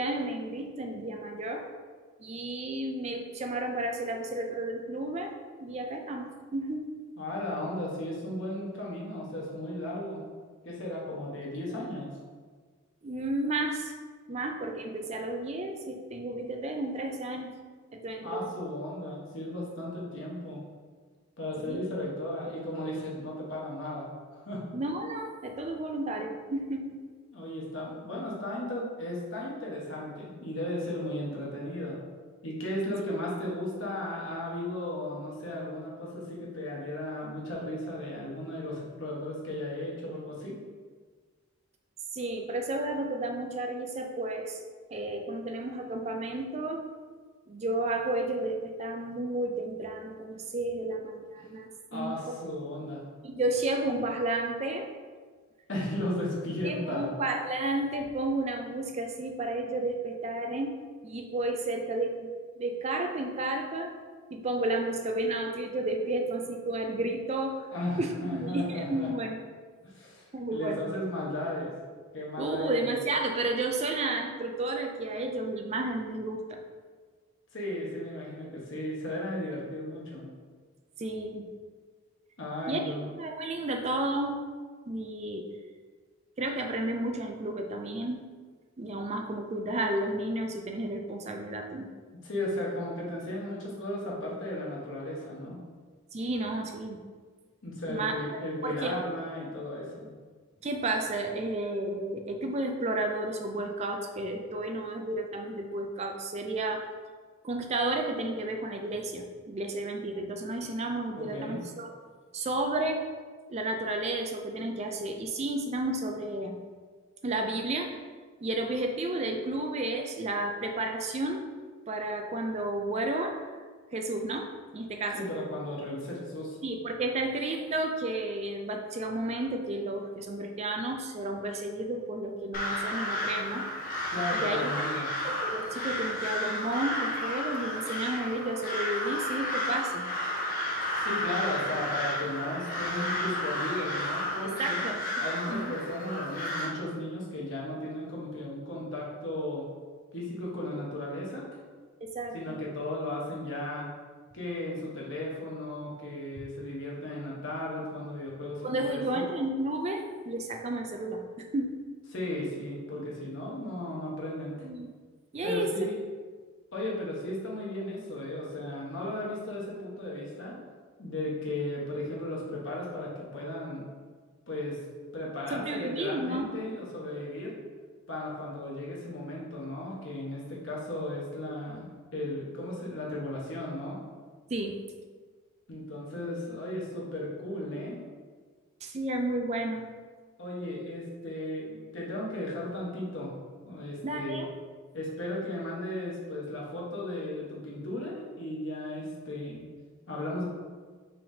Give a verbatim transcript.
en lista en Villa Mayor y me llamaron para ser la vicerectora del club y acá estamos. Ah, la onda, sí, es un buen camino, o sea, es muy largo. ¿Qué será? ¿Como de diez años? Más, más, porque empecé a los diez y tengo veintitrés en trece años. Estoy en Ah, su onda, sí es bastante tiempo para ser sí. vicerectora y como dices, no te pagan nada. No, no, es todo voluntario. Oye, está, bueno, está, inter- está interesante y debe ser muy entretenido. ¿Y qué es lo que más te gusta? ¿Ha habido, no sé, alguna cosa así que te diera mucha risa de alguno de los exploradores que haya hecho o algo así? Sí, pero eso es algo que da mucha risa, pues eh, cuando tenemos acampamento, yo hago ellos desde estar muy temprano, como seis de la mañana, Ah, su cinco, onda. y yo llevo un parlante, Los llevo un despierta. parlante, pongo una música así para ellos despertaren y voy cerca de, de carpa en carpa y pongo la música bien alto y ellos despiertan así con el grito. Y es muy bueno, es muy Les bueno. haces maldades. Qué Uh, mala eres. demasiado, pero yo soy la instructora que a ellos más les gusta. Sí, sí, me imagino que sí. Se deben divertir mucho. Sí. Y Ay, es no. muy lindo todo. Y creo que aprendí mucho en el club también. Y aún más como cuidar a los niños y tener responsabilidad también. Sí, o sea, como que te enseñan muchas cosas aparte de la naturaleza, ¿no? Sí, no, sí. O sea, el, Más, cui- el porque, cuidarla y todo eso. ¿qué pasa? Eh, el tipo de exploradores o Boy Scouts, que todavía no es directamente Boy Scouts, sería conquistadores que tienen que ver con la iglesia, iglesia adventista. Entonces no enseñamos Ok. directamente so- sobre la naturaleza o qué tienen que hacer. Y sí enseñamos sobre la Biblia. Y el objetivo del club es la preparación para cuando vuelva Jesús, ¿no? En este Sí, caso. pero cuando regrese Jesús. Sí, porque está escrito que va a llegar un momento que los que son cristianos serán perseguidos por los que no son y no creen, ¿no? Claro, De ahí claro, entiendo. que los chicos tienen que hablar monjes, todo, y enseñan a ellos a sobrevivir, sí, que pasa. Sí, claro, o sea, para que no estén distraídos, ¿no? Exacto. Porque hay muchas personas, mu- muchos niños que ya no tienen como que un contacto físico con la naturaleza, sino que Exacto. todo lo hacen ya que en su teléfono, que se divierten en la tablet, jugando videojuegos y Cuando todo yo entro eso. en clubes, le sacan el celular. Sí, sí, porque si no, no, no aprenden. Y Pero es eso. sí, oye, pero sí está muy bien eso, ¿eh? O sea, no lo había visto desde ese punto de vista, de que, por ejemplo, los preparas para que puedan, pues, prepararse Sobrevivir, ¿no? literalmente o sobrevivir para cuando llegue ese momento, ¿no? Que en este caso es la, el, ¿cómo se, la tribulación, ¿no? Sí. Entonces, oye, es súper cool, ¿eh? Sí, es muy bueno. Oye, este, te tengo que dejar tantito. Dale. Este, espero que me mandes pues la foto de tu pintura y ya este hablamos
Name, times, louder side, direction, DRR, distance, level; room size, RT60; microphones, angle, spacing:
voice 1, 0.0-1.7 2.2-5.3 5.6-6.9 13.0-14.0 14.3-17.6 17.9-18.5 21.6-21.8 24.7-27.0 42.1-44.6 44.9-46.9 47.5-52.3 53.2-54.9 56.6-63.9 64.3-67.7 68.0-69.4 70.3-70.8 72.4-76.6 81.0-81.5 82.7-84.4 84.9-85.5 86.4-88.3 88.8-91.9 96.1-97.0 97.9-99.0 100.6-106.9 107.4-111.9 112.3-113.0 113.5-116.6 117.2-118.0 118.4-121.5 121.9-123.4 123.9-124.5 124.7-125.2 126.6-133.6 134.3-134.7 135.2-140.1 144.6-145.0 145.5-145.7 152.0-152.6 158.6-161.7 164.6-164.9 165.3-165.7 175.5-176.5 184.5-184.8 188.8-189.8 194.0-194.5, right 2 dB, 30° right, 4 dB, 0.4 m, -32 dB
voice 2, 7.2-10.2 10.6-12.1 18.2-20.6 21.4-24.1 24.4-24.6 27.3-32.0 32.4-40.6 51.9-53.0 55.7-57.1 67.7-69.1 69.8-70.2 70.5-71.7 72.1-72.9 77.5-80.3 82.4-83.1 92.2-95.6 97.6-100.1 111.2-111.6 125.1-126.6 134.1-135.1 141.0-144.8 145.2-149.6 150.1-151.5 152.3-153.9 154.3-159.2 162.1-164.6 165.4-165.9 166.7-170.5 171.0-173.8 174.5-174.8 175.1-177.5 178.1-181.9 182.1-184.0 185.7-188.0 190.4-193.3 193.6-194.5 194.9-199.6 200.1-200.4, left 1 dB, 60° left, -4 dB, 1.1 m, -35 dB
Crow, 132.5-146.7, left 1 dB, 40° left, 0.6 m, -32 dB
5.5 x 3.4 x 2.7 m, 1.5 s
head